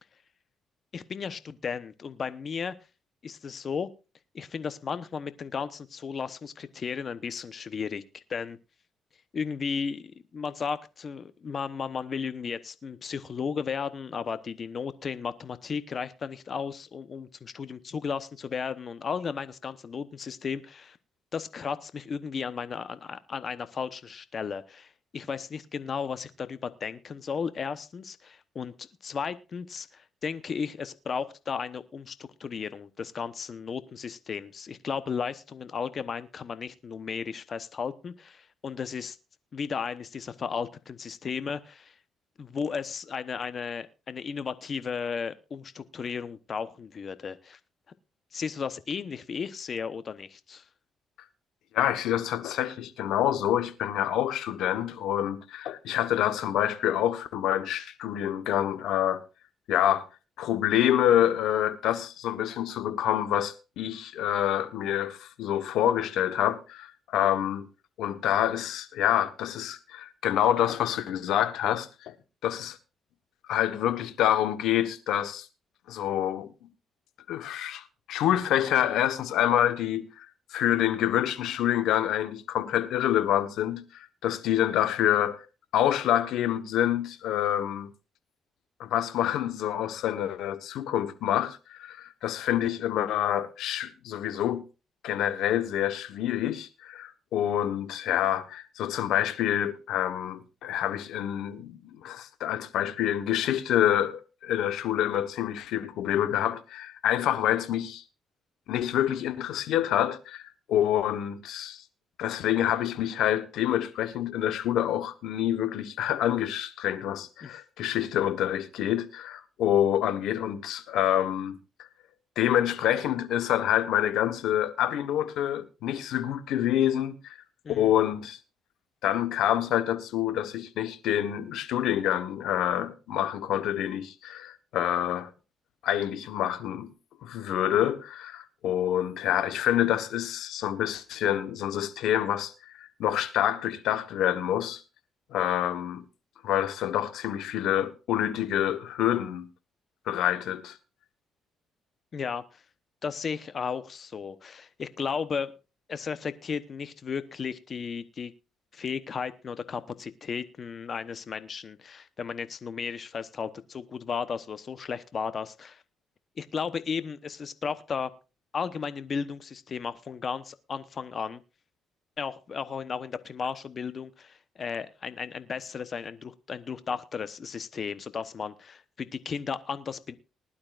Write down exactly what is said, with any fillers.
Ich bin ja Student und bei mir ist es so, ich finde das manchmal mit den ganzen Zulassungskriterien ein bisschen schwierig, denn irgendwie, man sagt, äh, man, man, man will irgendwie jetzt ein Psychologe werden, aber die, die Note in Mathematik reicht da nicht aus, um, um zum Studium zugelassen zu werden und allgemein das ganze Notensystem, das kratzt mich irgendwie an meiner, an, an einer falschen Stelle. Ich weiß nicht genau, was ich darüber denken soll, erstens. Und zweitens denke ich, es braucht da eine Umstrukturierung des ganzen Notensystems. Ich glaube, Leistungen allgemein kann man nicht numerisch festhalten. Und es ist wieder eines dieser veralteten Systeme, wo es eine, eine, eine innovative Umstrukturierung brauchen würde. Siehst du das ähnlich, wie ich sehe, oder nicht? Ja, ich sehe das tatsächlich genauso. Ich bin ja auch Student und ich hatte da zum Beispiel auch für meinen Studiengang äh, ja, Probleme, äh, das so ein bisschen zu bekommen, was ich äh, mir f- so vorgestellt habe. Ähm, und da ist, ja, das ist genau das, was du gesagt hast, dass es halt wirklich darum geht, dass so äh, Schulfächer erstens einmal, die für den gewünschten Studiengang eigentlich komplett irrelevant sind, dass die dann dafür ausschlaggebend sind, ähm, was man so aus seiner Zukunft macht. Das finde ich immer sch- sowieso generell sehr schwierig. Und ja, so zum Beispiel ähm, habe ich in, als Beispiel in Geschichte in der Schule immer ziemlich viele Probleme gehabt, einfach weil es mich nicht wirklich interessiert hat. Und deswegen habe ich mich halt dementsprechend in der Schule auch nie wirklich angestrengt, was Geschichteunterricht geht, oh, angeht. Und ähm, dementsprechend ist dann halt meine ganze Abi-Note nicht so gut gewesen. Mhm. Und dann kam es halt dazu, dass ich nicht den Studiengang äh, machen konnte, den ich äh, eigentlich machen würde. Und ja, ich finde, das ist so ein bisschen so ein System, was noch stark durchdacht werden muss, ähm, weil es dann doch ziemlich viele unnötige Hürden bereitet. Ja, das sehe ich auch so. Ich glaube, es reflektiert nicht wirklich die, die Fähigkeiten oder Kapazitäten eines Menschen, wenn man jetzt numerisch festhaltet, so gut war das oder so schlecht war das. Ich glaube eben, es, es braucht da allgemein im Bildungssystem auch von ganz Anfang an, auch, auch, in, auch in der Primarschulbildung, äh, ein, ein, ein besseres, ein, ein, durch, ein durchdachteres System, sodass man für die Kinder anders be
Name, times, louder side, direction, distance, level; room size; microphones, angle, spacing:
voice 1, 0.9-2.7 3.2-3.9 4.3-8.6 9.3-10.0 10.3-21.0 21.3-39.2 39.5-41.9 42.4-47.6 48.3-50.6 117.4-117.5 127.6-127.9 152.1-152.6 153.0-155.5 155.9-158.3 158.7-165.8 166.4-168.1 168.5-171.4 172.2-180.1, left 6 dB, 45° left, 1.0 m, -34 dB
voice 2, 51.7-59.2 59.7-60.1 60.4-67.7 68.0-72.1 72.4-72.8 73.5-75.5 75.9-76.5 77.3-85.4 85.7-87.9 88.8-94.6 95.0-108.0 108.7-110.4 110.7-111.8 112.2-121.6 122.4-127.4 127.7-128.4 129.0-135.3 135.8-136.9 137.2-144.8 145.3-146.0 146.4-149.5 150.1-150.8, left 11 dB, 85° left, 1.2 m, -27 dB
20.0 x 11.5 x 2.5 m
cardioid pair, 90°, 0 cm